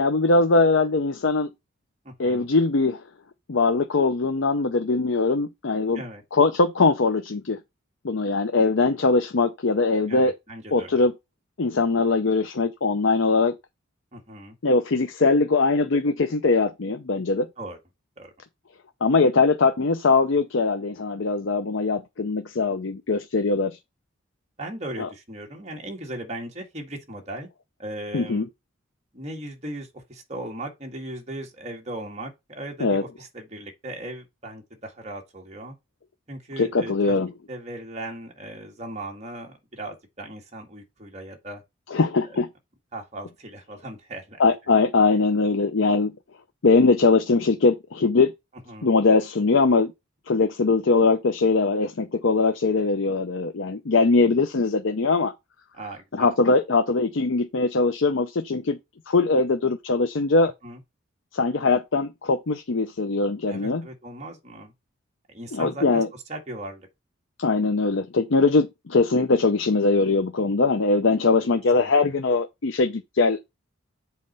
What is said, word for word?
Yani bu biraz da herhalde insanın evcil bir varlık olduğundan mıdır bilmiyorum. Yani bu Evet. ko- çok konforlu çünkü bunu yani evden çalışmak ya da evde Evet, bence de öyle. oturup insanlarla görüşmek online olarak Hı hı. ne o fiziksellik o aynı duyguyu kesinlikle yaratmıyor bence de. Doğru, doğru. Ama yeterli tatmini sağlıyor ki herhalde insanlar biraz daha buna yatkınlık sağlıyor, gösteriyorlar. Ben de öyle Ha. düşünüyorum. Yani en güzeli bence hibrit model. Hı Emm, hı. ne yüzde yüz ofiste olmak ne de yüzde yüz evde olmak. Arada bir Evet, ofisle birlikte ev bence daha rahat oluyor. Çünkü, ke eee, katılıyorum. trafikte verilen, eee, zamanı birazcık daha insan uykuyla ya da, eee, kahvaltıyla falan A ay değerlendiriyor. aynen öyle. Yani benim de çalıştığım şirket hibrit Hı bir hı. model sunuyor ama flexibility olarak da şey de var, esneklik olarak şey de veriyorlar, eee, yani gelmeyebilirsiniz de deniyor ama A, ben güzel. haftada haftada iki gün gitmeye çalışıyorum ofise çünkü full evde durup Hı çalışınca hı. sanki hayattan kopmuş gibi hissediyorum Evet, kendimi. evet, olmaz mı? E, insan O zaten yani sosyal bir varlık. aynen öyle. Teknoloji kesinlikle çok işimize yarıyor bu konuda. Hani evden çalışmak ya da her Kesinlikle. gün o işe git gel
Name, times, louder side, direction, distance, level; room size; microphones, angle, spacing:
voice 1, 0.0-1.5 2.2-3.0 3.5-6.0 6.3-7.6 8.0-10.3 10.7-11.1 11.6-13.6 14.6-17.5 19.0-23.8 25.0-25.1 28.1-28.5 32.8-33.0 36.6-37.3 41.9-42.5 44.4-46.1 46.6-48.3 48.8-49.9 50.3-55.3 56.1-58.8 59.1-60.5 61.3-63.9 65.5-66.1 67.4-73.4, left 3 dB, 65° left, 0.6 m, -21 dB
voice 2, 2.0-2.5 5.9-6.2 10.1-11.0 14.1-14.6 17.6-17.8 18.2-18.3 24.6-27.5 27.8-28.5 29.1-35.8 36.3-37.1 37.5-41.6 42.9-44.4 48.7-48.9 55.7-56.3 60.6-60.8 63.5-64.7 65.3-66.9 71.7-71.9, right 1 dB, 30° right, 1.8 m, -38 dB
7.5 x 4.2 x 5.4 m
head